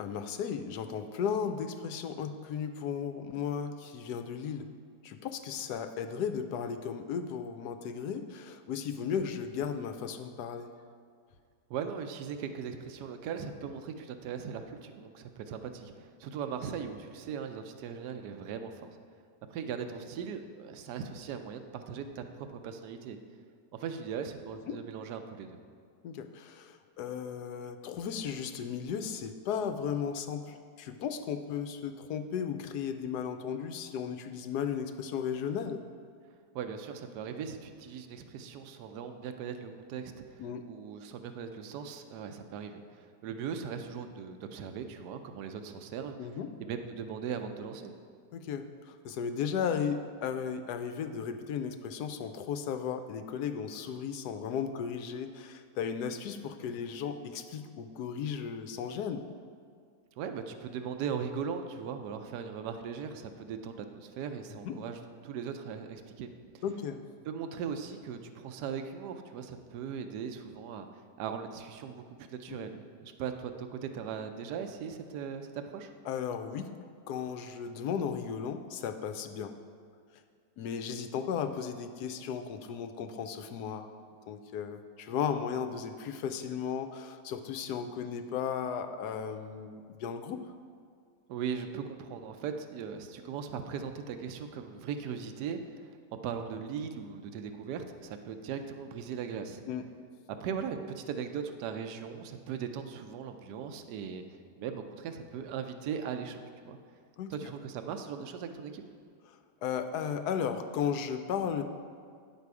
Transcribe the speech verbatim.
à Marseille, j'entends plein d'expressions inconnues pour moi qui viennent de Lille. Tu penses que ça aiderait de parler comme eux pour m'intégrer? Ou est-ce qu'il vaut mieux que je garde ma façon de parler? Ouais, non, utiliser quelques expressions locales, ça peut montrer que tu t'intéresses à leur culture, donc ça peut être sympathique. Surtout à Marseille, où tu le sais, hein, l'identité régionale, elle est vraiment forte. Après, garder ton style, euh, ça reste aussi un moyen de partager ta propre personnalité. En fait, l'idéal, c'est de de mélanger un peu les deux. Ok. Euh, trouver ce juste milieu, c'est pas vraiment simple. Tu penses qu'on peut se tromper ou créer des malentendus si on utilise mal une expression régionale? Ouais, bien sûr, ça peut arriver si tu utilises une expression sans vraiment bien connaître le contexte Mm. ou sans bien connaître le sens, euh, ouais, ça peut arriver. Le mieux, ça reste toujours de- d'observer, tu vois, comment les autres s'en servent, et Mhm. même de demander avant de te lancer. Ok. Ça m'est déjà arri- arri- arrivé de répéter une expression sans trop savoir. Et les collègues ont souri sans vraiment me corriger. T'as une astuce pour que les gens expliquent ou corrigent sans gêne? Ouais, bah tu peux demander en rigolant, tu vois, ou alors faire une remarque légère, ça peut détendre l'atmosphère et ça Mhm. encourage tous les autres à expliquer. Ok. Tu peux montrer aussi que tu prends ça avec humour, tu vois, ça peut aider souvent à, à rendre la discussion beaucoup plus naturelle. Je sais pas, toi de ton côté, tu auras déjà essayé cette, euh, cette approche? Alors oui, quand je demande en rigolant, ça passe bien. Mais j'hésite encore à poser des questions quand tout le monde comprend sauf moi. Donc, euh, tu vois, un moyen d'oser plus facilement, surtout si on ne connaît pas euh, bien le groupe. Oui, je peux comprendre. En fait, euh, si tu commences par présenter ta question comme une vraie curiosité, en parlant de l'île ou de tes découvertes, ça peut directement briser la glace. Mm. Après, voilà, une petite anecdote sur ta région, ça peut détendre souvent l'ambiance et même au contraire, ça peut inviter à l'échange, tu vois. Toi, tu trouves Ok. que ça marche ce genre de choses avec ton équipe? Euh, euh, alors, quand je parle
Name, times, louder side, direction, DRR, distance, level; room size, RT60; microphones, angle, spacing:
voice 1, 0.0-4.7 5.0-10.7 24.7-24.8 26.0-35.8 40.4-40.6 46.2-46.5 48.3-59.2 64.6-64.8 66.6-67.0 76.1-76.7 77.1-79.5 80.6-83.9 84.3-90.4 99.7-99.8 107.2-107.5 109.6-111.6, left 7 dB, 75° left, 9 dB, 1.1 m, -35 dB
voice 2, 11.7-19.0 19.5-23.2 23.7-25.6 36.5-47.9 60.2-66.3 66.5-66.6 67.3-75.9 91.3-99.6 100.4-104.2 104.6-106.8 107.3-108.8, right 7 dB, 75° right, 7 dB, 1.2 m, -39 dB
9.8 x 6.7 x 4.7 m, 2.1 s
omnidirectional pair, 1.8 m